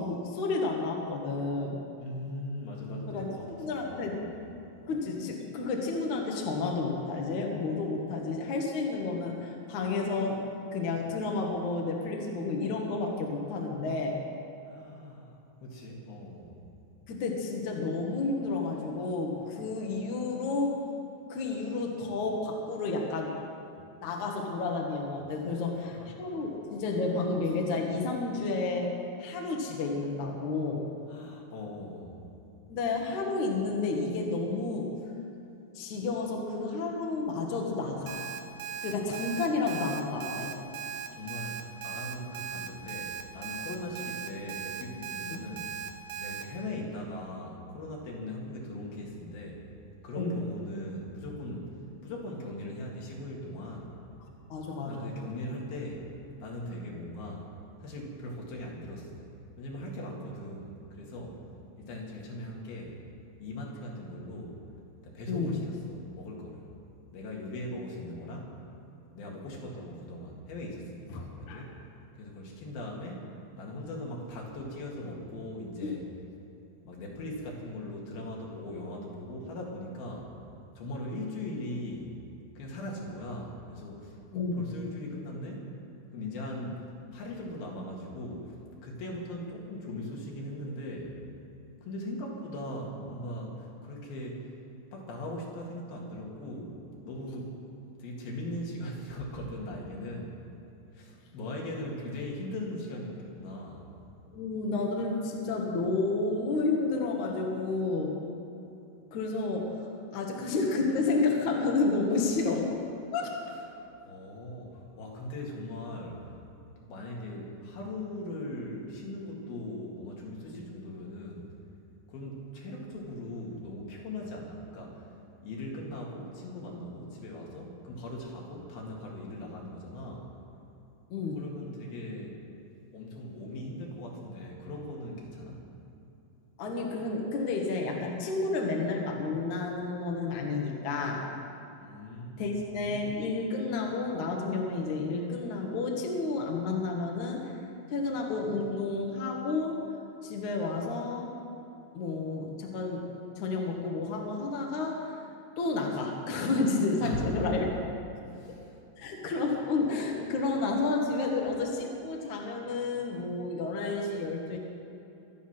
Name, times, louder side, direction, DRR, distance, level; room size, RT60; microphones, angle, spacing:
voice 1, 0.0-1.8 3.1-4.2 4.8-10.4 10.7-14.2 17.1-20.8 21.3-23.4 24.0-28.9 29.2-30.9 32.7-35.0 35.7-38.2 38.8-40.5 40.9-41.0 45.3-45.4 50.2-50.4 54.5-55.1 65.3-65.6 71.1-71.7 75.8-75.9 84.3-84.6 104.3-108.2 109.1-109.8 110.1-112.7 113.1-113.5 131.1-131.4 136.6-141.3 142.4-147.5 147.9-149.8 150.2-151.3 151.9-153.1 153.4-155.1 155.6-157.7 158.2-158.3 159.0-164.6, left 3 dB, 60° left, 0 dB, 2.6 m, -31 dB
voice 2, 2.0-4.4 14.6-16.6 25.5-26.1 26.4-26.5 31.1-32.2 41.1-45.7 46.1-49.7 50.0-54.0 54.9-56.1 56.4-57.5 57.8-59.3 59.6-61.4 61.8-63.0 63.4-64.6 65.0-66.7 67.1-68.6 69.2-71.8 72.2-73.3 73.6-76.1 76.8-80.3 80.8-82.2 82.6-85.7 86.1-86.8 87.1-88.6 88.8-91.1 91.8-94.5 94.9-96.8 97.0-97.6 98.0-100.4 100.9-103.9 113.7-116.2 116.9-121.5 122.1-125.1 125.4-130.4 131.3-132.4 132.9-135.7 141.8-142.6 157.0-157.4 158.3-158.7, left 1 dB, 80° left, -2 dB, 4.0 m, -39 dB
Alarm, 38.1-46.4, right 7 dB, 85° right, 3.1 m, -38 dB
24.5 x 8.4 x 5.8 m, 2.8 s
omnidirectional pair, 4.3 m